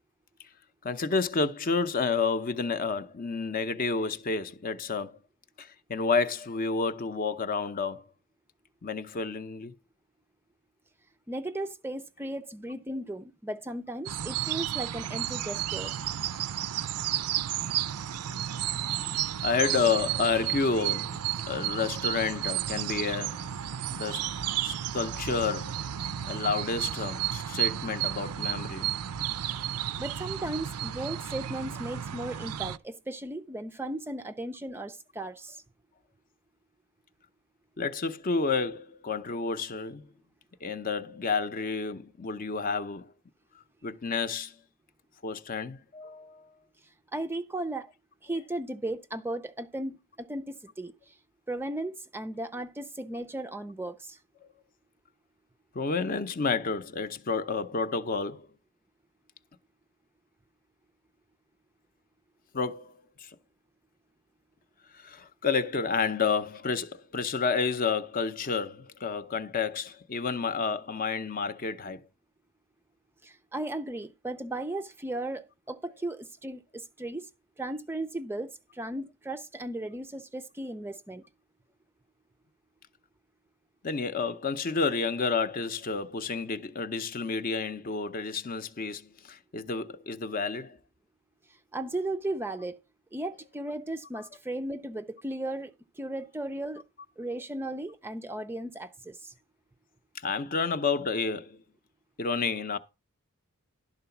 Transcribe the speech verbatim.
Consider sculptures uh, with a ne- uh, negative space. It uh, invites viewer to walk around uh, meaningfully. Negative space creates breathing room, but sometimes it feels like an empty gesture. I had uh, argue a restaurant uh, can be a, the sculpture, a loudest uh, statement about memory. But sometimes bold statements makes more impact, especially when funds and attention are scarce. Let's shift to a controversy. In the gallery, would you have witnessed firsthand? I recall a heated debate about authen- authenticity, provenance, and the artist's signature on works. Provenance matters. It's pro- uh, protocol. Pro- collector and uh, pres- pressurize uh, culture, uh, context, even mi- uh, a mind market hype. I agree, but buyers fear opaque history- histories, transparency builds tran- trust and reduces risky investment. Then uh, consider younger artists uh, pushing di- uh, digital media into traditional space. Is the is the valid? Absolutely valid, yet curators must frame it with a clear curatorial rationally and audience access. I'm torn about uh, irony in art.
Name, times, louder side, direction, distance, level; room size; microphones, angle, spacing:
voice 1, 0.8-5.2 5.6-8.0 8.8-9.7 19.4-23.4 23.9-24.3 24.6-25.7 26.3-28.9 37.8-40.1 40.6-43.1 43.8-44.5 45.2-46.4 55.7-58.5 62.5-62.9 63.2-63.3 65.0-72.0 83.8-90.8 100.2-101.6 102.2-102.8, left 4 dB, 40° left, 0.6 m, -30 dB
voice 2, 11.3-16.0 29.8-35.6 47.1-47.9 48.2-51.2 51.5-54.2 73.2-77.3 77.6-81.2 91.7-92.8 93.1-96.8 97.2-99.3, right 1 dB, 10° right, 0.4 m, -36 dB
sound 1, 14.1-32.8, right 11 dB, 90° right, 0.5 m, -32 dB
11.5 x 3.9 x 6.9 m
head